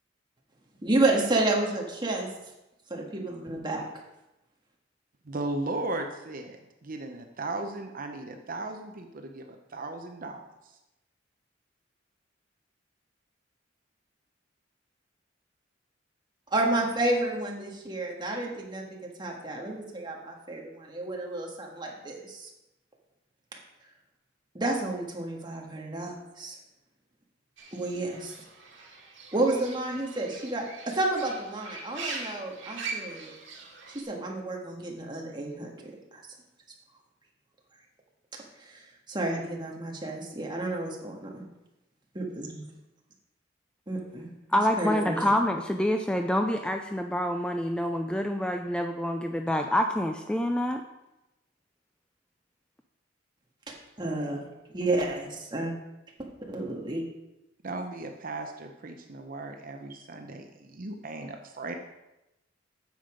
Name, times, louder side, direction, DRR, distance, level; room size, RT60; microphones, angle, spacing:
voice 1, 0.8-2.3 2.9-3.8 16.5-22.5 24.5-26.5 27.7-28.3 29.3-33.3 33.9-35.8 36.1-36.2 38.6-38.8 39.1-41.4 42.1-42.6 43.9-44.3 44.8-45.2 54.0-55.7 56.5-57.0, right 2 dB, 25° right, -1 dB, 1.7 m, -30 dB
voice 2, 5.2-10.8 57.6-61.8, right 2 dB, 50° right, 4 dB, 0.8 m, -36 dB
Fowl / Bird, 27.6-34.0, right 4 dB, 80° right, 2.1 m, -41 dB
voice 3, 44.5-50.8, left 1 dB, 5° left, 5 dB, 0.4 m, -27 dB
9.2 x 6.9 x 5.1 m, 0.94 s
head